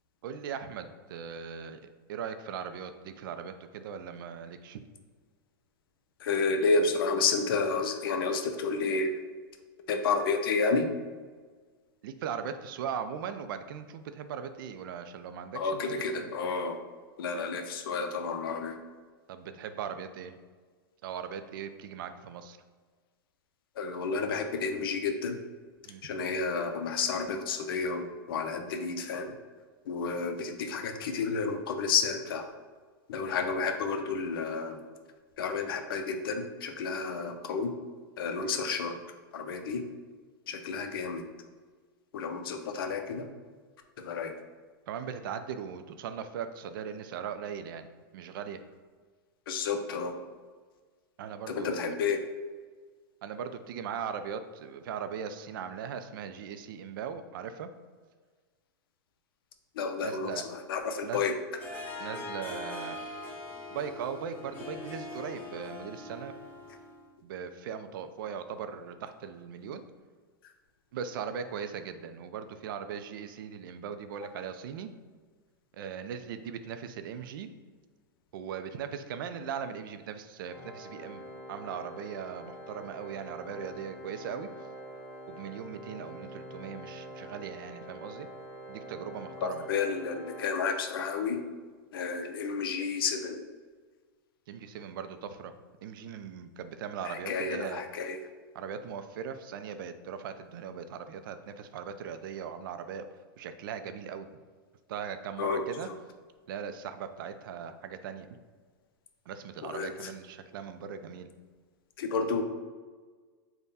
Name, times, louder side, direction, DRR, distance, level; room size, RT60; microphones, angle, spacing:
voice 1, 0.2-4.8 12.0-16.3 19.3-20.3 21.0-22.6 25.9-26.1 33.4-33.5 44.9-47.9 48.1-48.6 51.2-52.0 53.2-57.7 60.0-60.4 61.0-61.2 62.0-63.0 63.7-66.3 67.2-69.8 70.9-74.9 75.7-77.5 78.3-81.2 81.5-84.5 85.3-88.3 88.7-89.7 94.5-95.5 95.8-97.8 98.5-103.1 103.4-104.3 104.9-105.9 106.5-108.3 109.3-111.3, right 7 dB, 65° right, 10 dB, 0.4 m, -39 dB
voice 2, 6.2-9.1 9.9-10.9 15.5-16.8 17.2-18.8 23.8-25.4 26.0-29.3 29.9-32.4 33.1-34.8 35.4-37.7 38.2-38.9 39.3-39.8 40.5-41.2 42.1-43.3 44.0-44.3 49.5-50.2 51.5-52.2 59.8-61.3 89.4-91.4 91.9-93.4 97.0-98.2 105.4-105.9 109.6-109.9 112.0-112.4, left 4 dB, 75° left, 6 dB, 0.5 m, -31 dB
Harp, 61.6-67.1, left 2 dB, 15° left, 0.5 m, -41 dB
Organ, 80.5-91.3, right 1 dB, 40° left, 0.9 m, -46 dB
3.5 x 2.1 x 4.0 m, 1.5 s
supercardioid pair, 145°, 12 cm